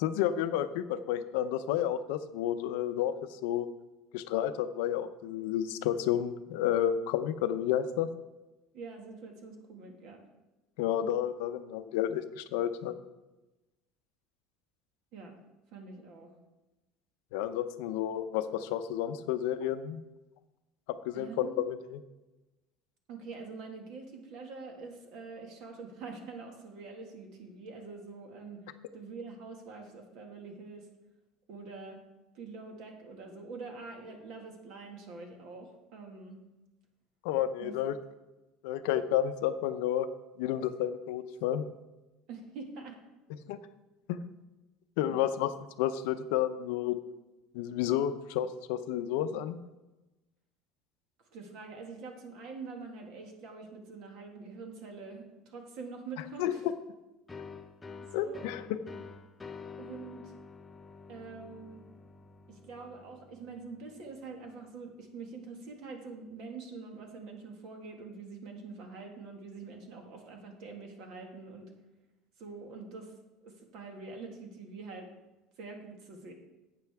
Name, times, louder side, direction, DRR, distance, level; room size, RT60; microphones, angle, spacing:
voice 1, 0.0-3.7 4.1-8.1 10.8-12.9 17.3-20.0 20.9-22.0 37.2-38.0 38.6-40.1 40.4-41.6 43.5-43.6 44.1-44.2 45.0-45.5 45.8-47.0 47.5-49.6 56.4-56.6 58.1-58.8, left 11 dB, 80° left, 10 dB, 0.6 m, -31 dB
voice 2, 8.7-10.2 15.1-15.4 15.7-16.3 21.1-21.6 23.1-28.6 28.9-30.9 31.5-32.0 32.3-36.4 37.6-37.8 42.3-43.0 45.1-45.3 51.3-56.6 58.1-58.5 59.8-60.3 61.1-61.8 62.5-71.7 72.4-73.1 73.4-75.1 75.6-76.3, right 4 dB, 50° right, 3 dB, 1.8 m, -45 dB
sound 1, 57.3-64.8, left 5 dB, 10° left, 0.5 m, -48 dB
11.5 x 8.5 x 3.6 m, 1.0 s
cardioid pair, 170°, 0 cm